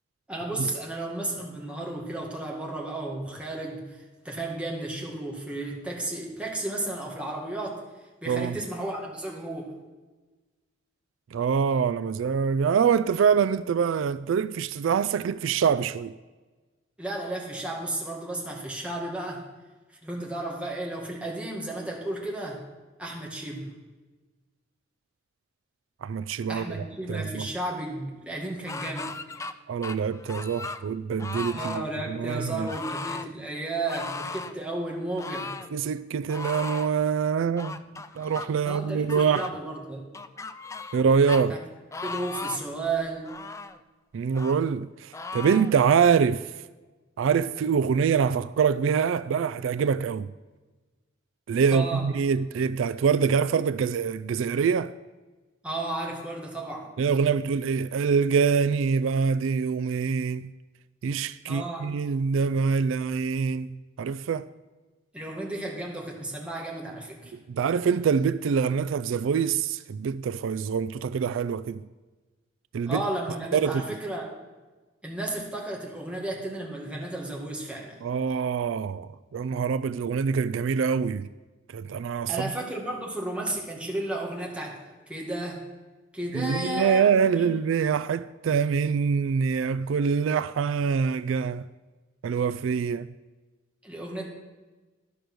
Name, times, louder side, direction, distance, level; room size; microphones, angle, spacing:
voice 1, 0.3-7.8 8.2-9.7 17.0-19.5 20.0-22.6 23.0-23.7 26.5-29.1 31.5-35.5 38.7-40.0 41.5-41.6 42.0-43.3 51.7-52.1 55.6-56.9 61.5-61.9 65.1-67.4 72.9-74.3 75.0-78.0 82.3-84.8 85.1-85.6 86.1-87.5 93.8-94.2, right 2 dB, 5° right, 2.0 m, -33 dB
voice 2, 8.3-8.6 11.3-16.2 26.0-26.7 27.1-27.5 29.7-32.7 35.7-37.8 38.2-39.4 40.9-41.6 44.1-46.5 47.2-50.3 51.5-54.9 57.0-60.5 61.0-64.5 67.3-71.8 72.7-73.0 73.5-73.8 78.0-81.3 81.7-82.5 86.3-91.6 92.2-93.1, right 6 dB, 85° right, 0.4 m, -25 dB
sound 1, 28.7-29.5 29.8-30.8 31.2-31.8 32.7-33.3 33.9-34.5 35.2-35.7 36.3-36.9 37.6-38.5 39.1-39.5 40.1-41.0 41.3-41.4 41.9-42.7 43.2-43.8 44.3-44.6 45.1-45.7, left 3 dB, 15° left, 0.3 m, -36 dB
12.0 x 6.6 x 6.2 m
head